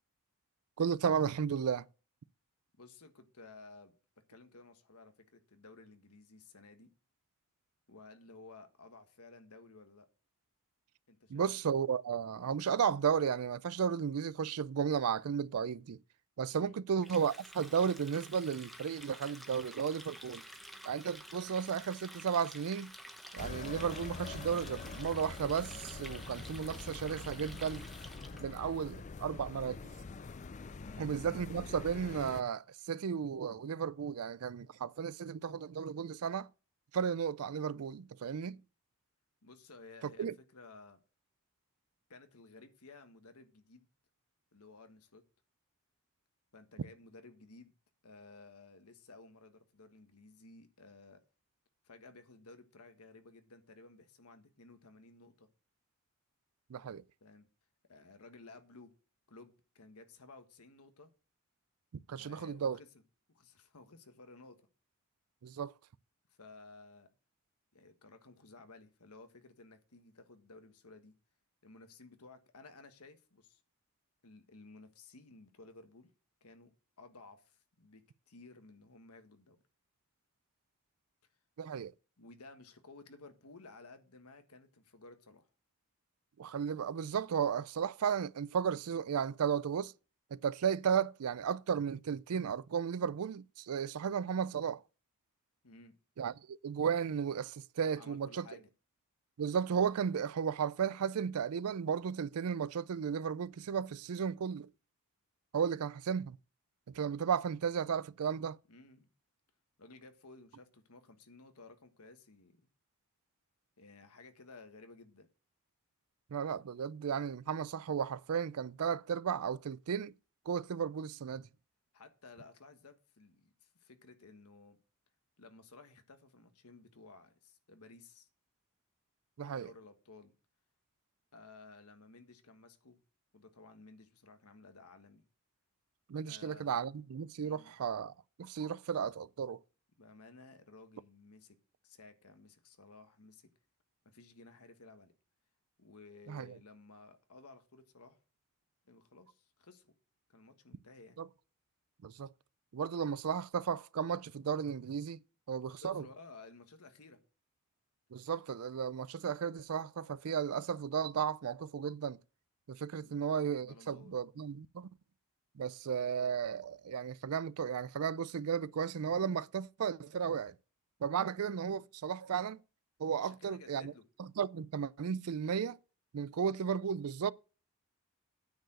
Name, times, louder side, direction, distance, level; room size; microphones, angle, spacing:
voice 1, 0.8-1.9 11.3-16.0 16.4-20.4 20.8-22.9 23.3-27.8 28.4-29.9 31.0-36.5 36.9-38.6 40.2-40.3 56.7-57.0 62.1-62.8 65.4-65.7 81.6-81.9 86.4-89.9 90.3-94.8 96.2-98.5 99.4-104.7 105.5-106.4 106.9-108.6 116.3-120.1 120.5-121.5 129.4-129.7 136.1-138.1 138.4-139.6 146.3-146.6 151.2-151.3 152.0-152.3 152.7-155.2 155.5-156.1 158.1-162.2 162.7-164.9 165.6-170.5 171.0-172.6 173.0-173.9 174.2-175.8 176.1-177.3, right 7 dB, 80° right, 0.4 m, -34 dB
voice 2, 2.8-3.9 4.3-6.9 7.9-10.1 11.1-11.6 16.5-16.8 30.8-31.1 39.4-40.3 40.5-41.0 42.1-43.9 44.5-45.2 46.5-47.7 48.0-51.2 51.8-55.5 57.2-57.5 57.9-58.9 59.3-61.1 62.1-62.9 63.3-64.6 66.4-67.1 67.7-71.1 71.6-73.6 74.2-76.1 76.4-79.6 82.2-85.5 95.6-95.9 97.9-98.7 108.7-109.1 109.8-112.6 113.8-115.3 121.9-124.8 125.4-128.3 129.5-130.3 131.3-133.0 133.3-135.2 136.2-136.8 137.4-137.7 140.0-141.6 141.8-143.4 144.1-145.1 145.8-148.2 148.8-149.9 150.3-151.2 155.7-157.2 163.0-163.2 163.6-164.1 173.2-174.1, left 3 dB, 90° left, 1.4 m, -56 dB
Water tap faucet, 17.0-28.6, equal, ahead, 0.9 m, -51 dB
sound 1, 23.4-32.4, left 4 dB, 35° left, 0.4 m, -45 dB
9.3 x 4.6 x 7.7 m
head